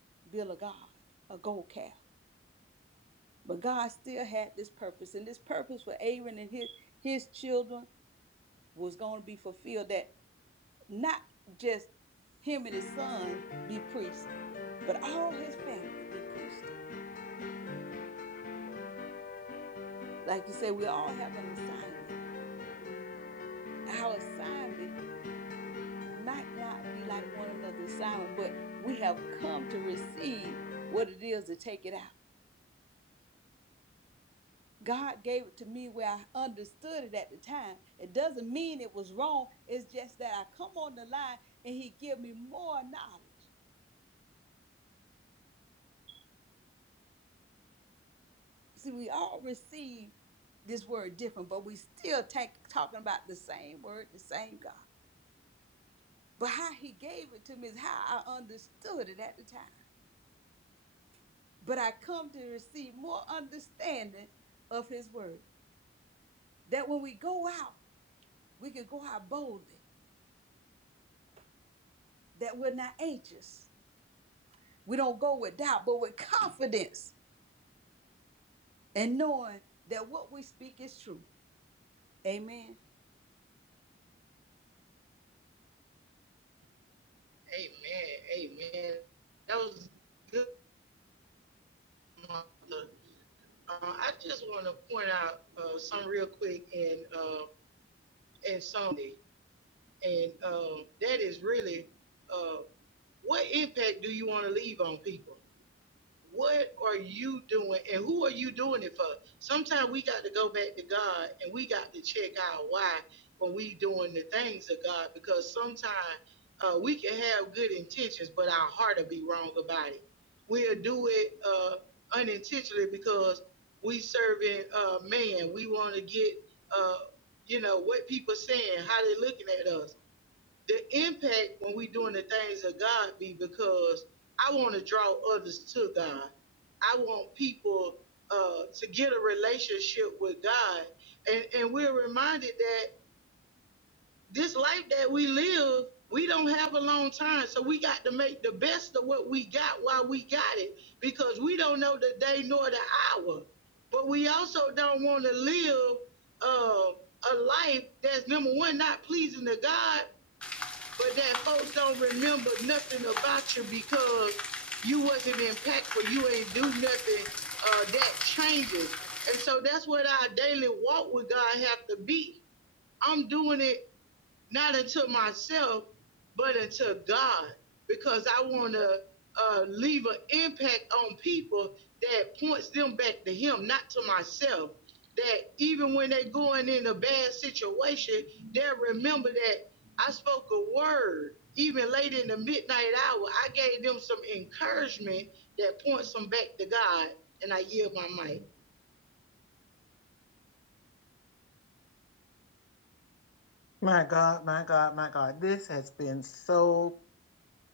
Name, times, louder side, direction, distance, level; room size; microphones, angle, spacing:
voice 1, 0.3-0.9 1.3-2.0 3.4-7.9 8.8-10.0 10.9-11.2 11.5-11.8 12.4-14.2 14.9-16.6 20.3-22.1 23.9-24.9 26.0-30.6 30.9-32.1 34.8-41.4 41.6-43.2 46.1-46.2 48.8-50.1 50.7-54.8 56.4-59.7 61.6-64.3 64.7-65.4 66.7-67.7 68.6-69.6 72.4-73.6 74.9-77.1 78.9-79.6 79.9-81.2 82.2-82.8, right 4 dB, 35° right, 0.6 m, -37 dB
sound 1, 12.7-31.1, left 4 dB, 45° left, 0.7 m, -42 dB
voice 2, 87.5-89.0 89.5-89.9 90.3-90.5 92.2-92.9 93.7-97.5 98.4-99.1 100.0-101.8 102.3-102.7 103.2-105.4 106.3-109.2 109.4-113.0 113.4-116.2 116.6-120.0 120.5-121.8 122.1-123.4 123.8-126.4 126.7-127.1 127.5-129.9 130.7-134.0 134.4-136.3 136.8-137.9 138.3-142.9 144.3-153.4 153.9-156.0 156.4-157.0 157.2-160.1 161.0-164.4 164.8-167.3 167.6-168.9 169.3-172.3 173.0-173.8 174.5-175.8 176.4-177.6 177.9-179.0 179.3-181.7 182.0-184.7 185.2-189.6 190.0-195.3 195.6-197.1 197.4-198.4, right 4 dB, 85° right, 0.9 m, -30 dB
sound 2, 160.4-169.5, left 1 dB, 5° left, 1.2 m, -37 dB
voice 3, 203.8-206.9, left 4 dB, 90° left, 0.9 m, -27 dB
9.5 x 7.9 x 5.8 m
head